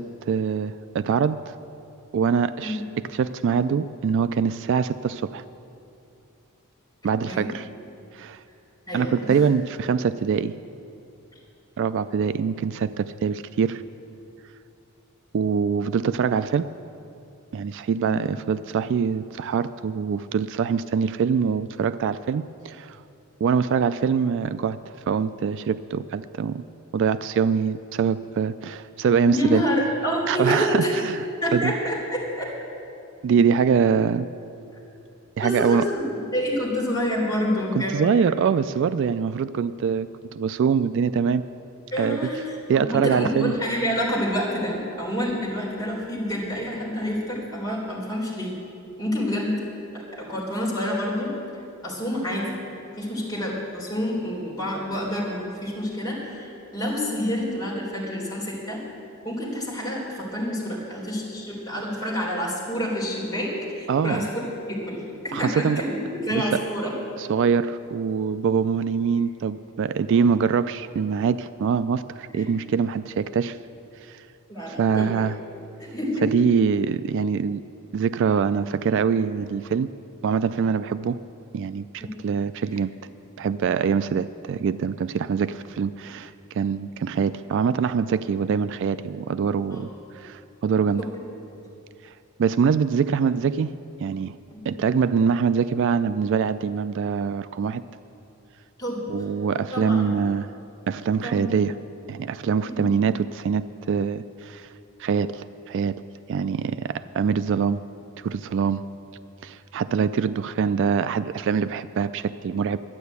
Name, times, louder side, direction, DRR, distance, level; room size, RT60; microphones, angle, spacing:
voice 1, 0.0-1.5 2.1-2.8 3.1-5.4 7.0-7.7 8.1-8.4 8.9-10.6 11.8-13.8 15.3-16.7 17.5-23.0 23.4-24.8 25.1-26.6 26.9-29.6 30.3-31.3 31.5-31.7 33.2-34.3 35.4-35.9 37.8-41.4 42.0-42.2 42.7-43.5 63.9-64.2 65.3-65.8 66.3-66.4 67.2-73.6 74.0-74.2 74.7-75.4 76.2-77.6 77.9-79.9 80.2-81.2 81.5-82.9 83.4-89.9 90.1-91.0 92.0-92.1 92.4-93.7 94.0-94.4 94.7-97.8 99.1-100.5 100.9-101.8 102.1-104.7 105.0-106.0 106.3-107.8 108.2-108.8 109.4-112.8, right 6 dB, 55° right, 14 dB, 0.3 m, -24 dB
voice 2, 8.9-9.3 18.0-18.1 29.3-30.9 31.4-32.5 35.4-38.0 41.9-48.6 49.0-49.6 49.9-51.3 51.8-52.6 52.9-58.8 59.2-64.3 64.8-66.0 66.2-66.9 70.1-70.3 72.3-72.5 74.5-75.2 75.8-76.5 82.0-82.1 82.7-82.8 89.7-89.9 91.0-91.1 94.5-94.8 98.8-99.1 99.7-100.2 101.2-101.5 102.6-102.9, equal, 20° left, -5 dB, 3.6 m, -28 dB
12.0 x 9.4 x 8.2 m, 2.7 s
head